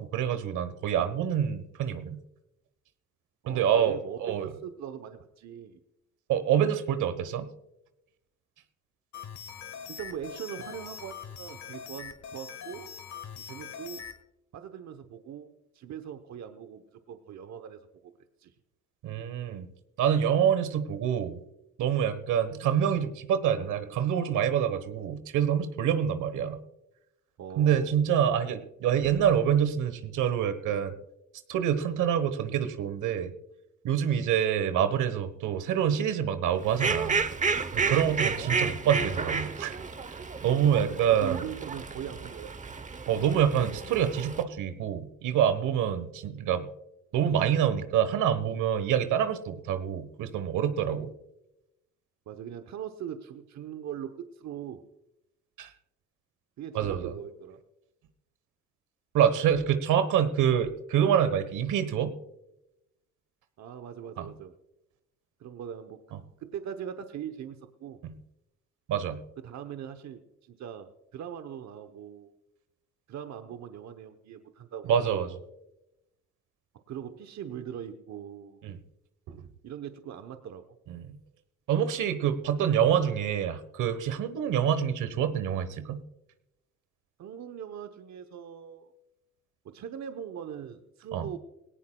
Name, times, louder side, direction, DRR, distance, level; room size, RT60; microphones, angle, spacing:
voice 1, 0.0-2.2 3.5-4.5 6.3-7.5 19.0-19.7 20.0-21.4 21.8-26.6 27.6-30.9 31.5-33.3 33.8-37.2 37.7-39.8 40.4-41.4 43.1-46.7 47.1-51.1 55.6-55.7 56.7-57.1 59.1-62.1 64.2-64.3 68.0-68.1 68.9-69.2 74.9-75.3 78.6-78.8 79.3-79.4 80.9-81.2 81.7-86.0 91.1-91.3, right 9 dB, 85° right, 12 dB, 1.2 m, -26 dB
voice 2, 3.4-5.8 9.9-12.9 13.4-14.1 14.5-18.1 18.4-18.5 27.4-28.0 37.8-38.2 40.9-42.5 52.3-54.8 56.6-57.6 63.6-64.6 65.4-68.0 69.4-72.3 73.1-75.3 76.9-78.6 79.6-80.6 87.2-88.9 89.6-91.4, right 9 dB, 65° right, 8 dB, 1.0 m, -41 dB
sound 1, 9.1-14.2, left 7 dB, 65° left, 1.6 m, -42 dB
Fowl, 36.6-44.4, right 5 dB, 25° right, 0.9 m, -32 dB
18.5 x 17.5 x 2.3 m, 0.88 s
cardioid pair, 90°, 30 cm